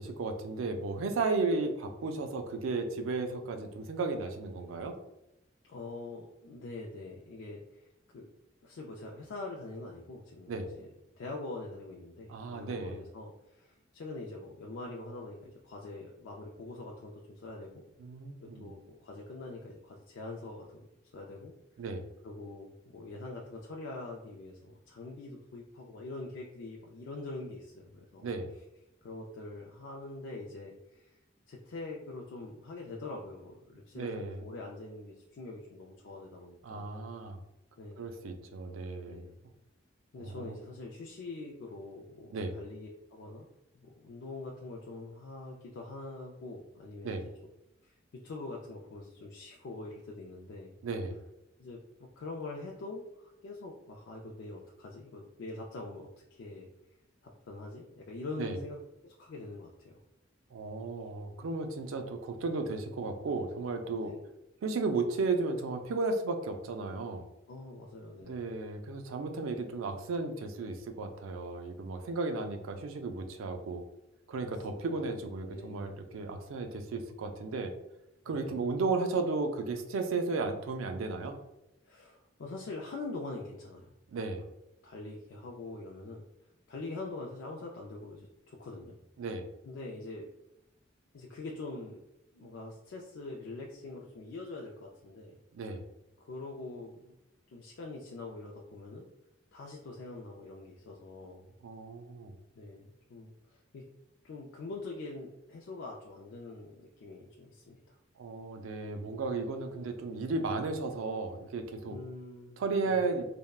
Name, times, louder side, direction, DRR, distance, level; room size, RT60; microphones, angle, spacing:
voice 1, 0.0-5.0 10.5-10.7 12.3-13.0 18.0-18.7 21.8-22.0 28.2-28.5 33.9-34.4 36.6-37.4 38.0-39.3 40.2-40.5 42.3-42.5 47.0-47.2 50.8-51.2 58.4-58.6 60.5-64.1 64.6-67.2 68.2-73.8 74.3-77.7 78.3-81.4 84.1-84.4 89.2-89.4 95.5-95.8 101.6-102.3 108.2-112.0 112.6-113.3, right 3 dB, 90° right, 7 dB, 0.4 m, -34 dB
voice 2, 5.6-8.3 8.6-10.9 11.2-17.8 18.6-20.9 21.1-21.5 22.2-28.3 29.0-31.2 31.5-36.9 37.8-38.1 39.1-39.3 40.1-43.5 43.7-47.3 47.8-50.7 51.6-56.7 57.2-59.9 64.0-64.2 67.5-68.5 72.3-72.5 74.7-74.9 75.5-75.9 78.3-78.6 81.8-83.9 84.8-86.2 86.7-89.0 89.6-90.3 91.1-92.0 92.3-95.4 96.2-97.2 97.5-99.1 99.5-101.5 102.6-103.9 104.2-108.0 111.9-113.0, left 2 dB, 70° left, -1 dB, 0.4 m, -44 dB
3.5 x 2.1 x 2.3 m, 0.88 s
head